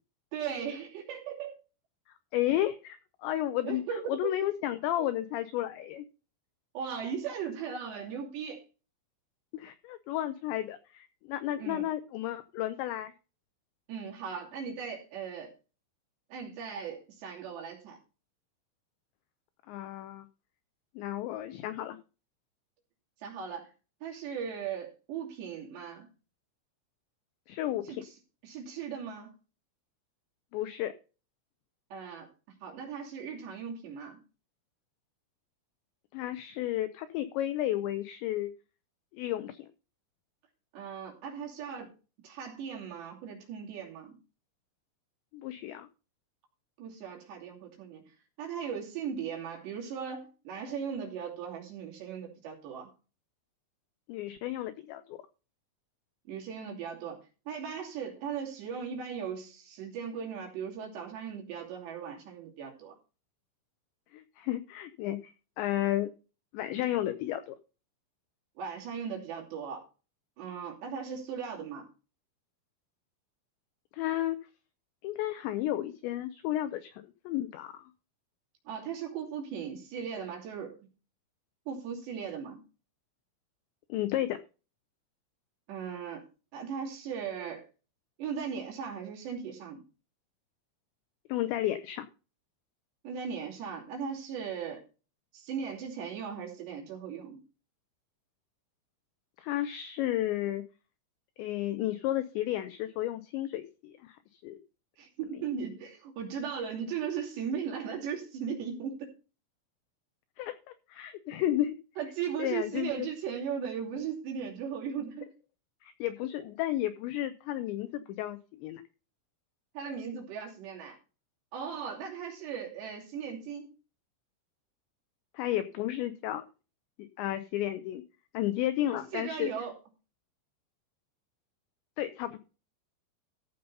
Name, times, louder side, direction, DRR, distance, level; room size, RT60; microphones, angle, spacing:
voice 1, 0.3-1.6 3.6-4.4 6.7-8.6 11.6-11.8 13.9-15.5 16.3-18.0 23.2-23.7 24.0-26.1 27.8-28.1 28.4-29.3 31.9-34.2 40.7-41.9 42.2-44.2 46.8-52.9 56.3-57.2 57.5-63.0 68.6-69.9 70.4-71.9 78.7-80.9 81.7-82.6 85.7-86.2 86.5-87.7 88.2-89.8 93.0-94.8 95.3-97.4 105.0-109.1 112.0-115.3 119.7-121.0 121.5-123.7 128.9-129.7, right 7 dB, 60° right, -1 dB, 4.7 m, -38 dB
voice 2, 2.3-6.1 9.5-13.1 19.7-20.3 21.0-22.0 27.5-28.0 30.5-30.9 36.1-38.5 39.1-39.7 45.3-45.9 54.1-55.2 64.1-66.1 66.5-67.6 73.9-74.4 75.0-77.9 83.9-84.4 91.3-92.1 99.4-100.6 101.4-104.6 110.4-111.7 112.4-113.1 115.8-118.8 125.3-126.4 127.0-128.0 128.3-129.5 132.0-132.4, left 13 dB, 85° left, 11 dB, 2.6 m, -32 dB
14.5 x 5.4 x 5.4 m, 0.33 s
omnidirectional pair, 5.9 m